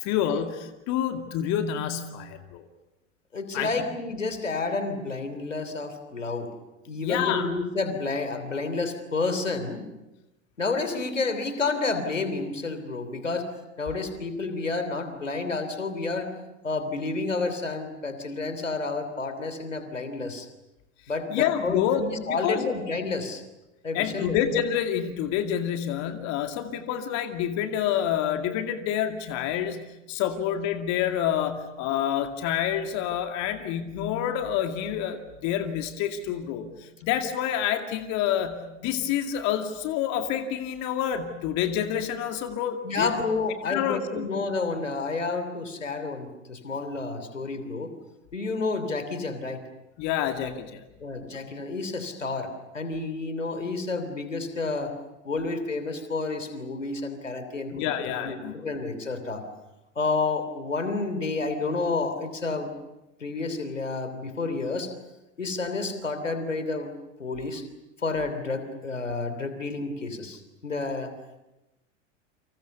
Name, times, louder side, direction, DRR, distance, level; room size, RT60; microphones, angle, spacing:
voice 1, 0.0-2.6 3.5-3.7 7.0-7.5 21.3-22.0 22.3-22.7 23.9-29.8 30.1-43.3 43.6-44.3 50.0-50.8 57.7-58.5, left 10 dB, 50° left, 6 dB, 2.4 m, -28 dB
voice 2, 3.3-6.5 6.9-9.8 10.6-13.5 13.8-16.3 16.6-20.5 21.1-23.4 23.8-24.4 42.8-47.9 48.3-49.6 51.0-54.9 55.2-59.4 59.9-62.7 63.2-64.9 65.4-66.9 67.2-67.6 68.0-71.1, left 3 dB, 85° left, 9 dB, 3.1 m, -30 dB
30.0 x 26.0 x 7.0 m, 0.98 s
figure-of-eight pair, 80°, 37 cm